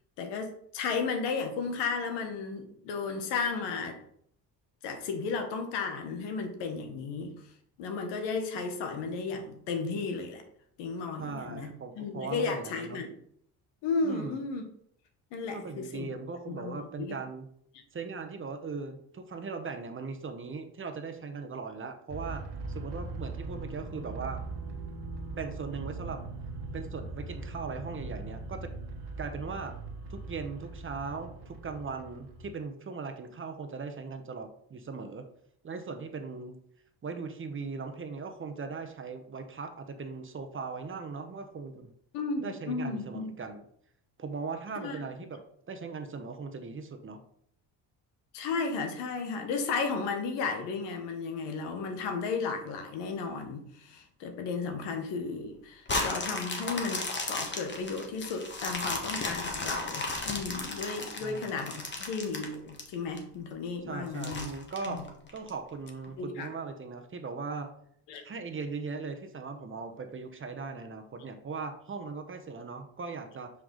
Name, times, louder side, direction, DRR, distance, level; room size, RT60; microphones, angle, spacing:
voice 1, 0.2-4.0 4.8-7.3 7.8-10.4 10.8-13.1 13.8-14.6 15.3-16.1 16.5-17.2 42.1-43.3 44.7-45.3 48.3-64.5 64.9-65.0 66.2-66.5 68.1-68.2, left 4 dB, 90° left, 5 dB, 1.3 m, -34 dB
voice 2, 11.2-13.0 14.0-14.4 15.5-17.5 17.9-24.4 25.3-26.2 26.7-28.7 29.2-29.8 30.1-35.3 35.6-36.6 37.0-41.9 42.4-43.7 44.2-45.4 45.7-47.2 61.2-61.5 63.9-65.0 65.3-67.7 68.2-73.5, right 4 dB, 30° right, 7 dB, 0.9 m, -39 dB
sound 1, 22.1-32.5, right 3 dB, 75° right, 1.5 m, -40 dB
sound 2, 55.9-63.2 63.7-63.8 64.2-65.5 66.0-66.1, left 3 dB, 25° left, 1.4 m, -35 dB
5.8 x 4.9 x 3.8 m, 0.67 s
cardioid pair, 95°, 41 cm